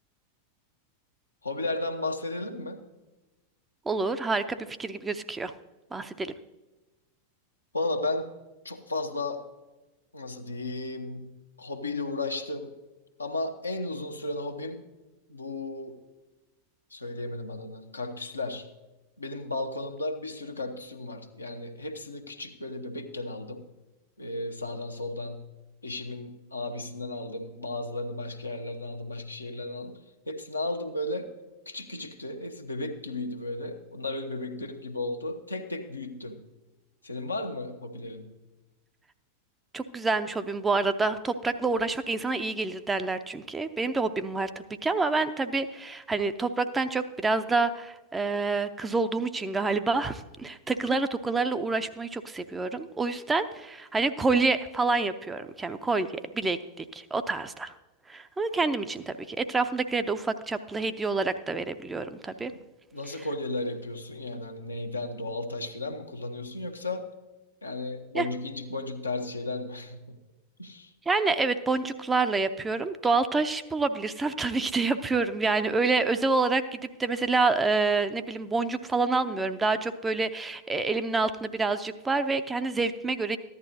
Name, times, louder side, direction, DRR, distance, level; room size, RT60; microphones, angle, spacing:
voice 1, 1.4-2.8 7.7-8.3 8.6-9.4 10.1-12.7 13.2-14.8 15.3-16.0 16.9-18.7 19.2-23.7 24.2-25.5 25.8-30.0 30.3-31.3 31.7-36.4 37.0-38.3 62.5-62.6 62.9-67.1 67.6-70.2 70.6-70.9, left 2 dB, 80° left, 4 dB, 0.9 m, -34 dB
voice 2, 3.9-5.5 5.9-6.3 39.7-56.1 56.3-57.7 58.1-62.5 68.1-68.3 71.1-83.4, right 3 dB, 15° right, 10 dB, 0.6 m, -27 dB
14.5 x 11.0 x 2.7 m, 1.1 s
figure-of-eight pair, 90°, 0 cm